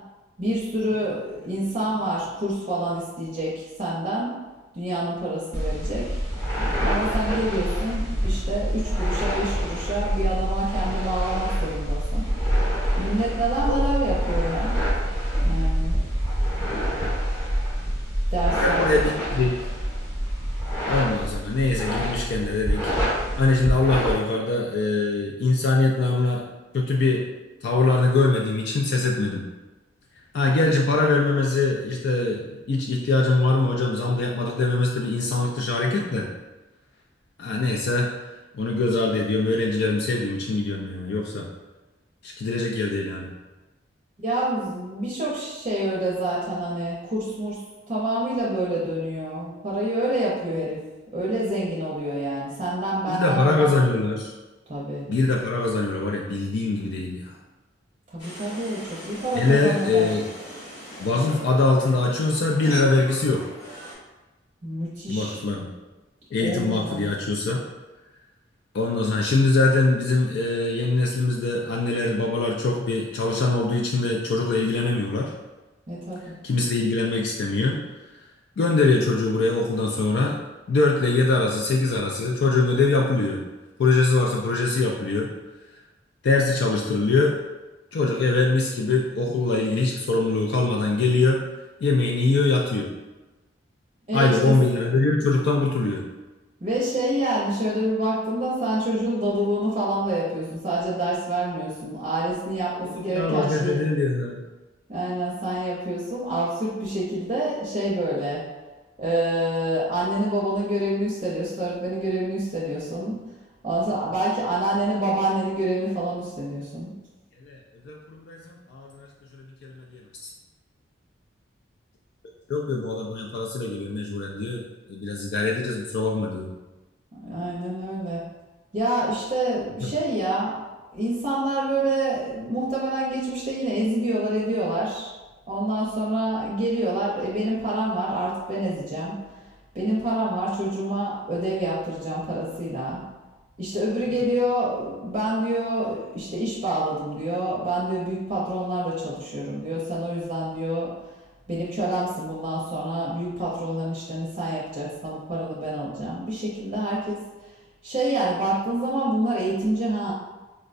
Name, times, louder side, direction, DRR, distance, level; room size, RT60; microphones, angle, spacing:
voice 1, 0.4-4.3 4.7-6.2 6.8-12.3 12.6-14.8 15.4-16.0 18.3-19.0 44.2-47.6 47.9-50.8 51.1-53.7 54.7-55.1 58.1-60.2 64.6-65.4 66.4-67.1 75.9-76.3 94.1-94.6 96.6-103.8 104.9-108.4 109.0-113.2 113.6-116.9 127.2-128.2 128.7-130.5 130.9-135.1 135.5-139.4 139.7-143.0 143.6-150.9 151.5-157.2 157.8-160.1, right 1 dB, 35° right, -6 dB, 0.6 m, -27 dB
sound 1, 5.5-24.1, equal, 15° left, 0.9 m, -26 dB
voice 2, 18.6-19.5 20.9-22.9 23.4-26.4 26.7-27.2 27.6-29.4 30.3-36.3 37.4-38.1 38.5-41.5 42.2-43.3 53.1-54.3 55.1-57.3 59.4-60.2 61.0-63.5 65.1-65.7 66.3-67.6 68.7-75.3 76.4-77.8 78.6-80.4 80.7-83.4 83.8-85.3 86.2-87.3 87.9-91.4 91.8-92.9 94.1-96.0 103.1-104.4 117.4-117.6 117.8-119.1 119.3-120.3 122.5-124.6 124.9-126.5 129.8-129.9, left 3 dB, 65° left, -1 dB, 0.3 m, -23 dB
sound 2, 58.2-64.0, equal, 85° left, 1.4 m, -39 dB
4.4 x 2.1 x 2.5 m, 1.1 s
head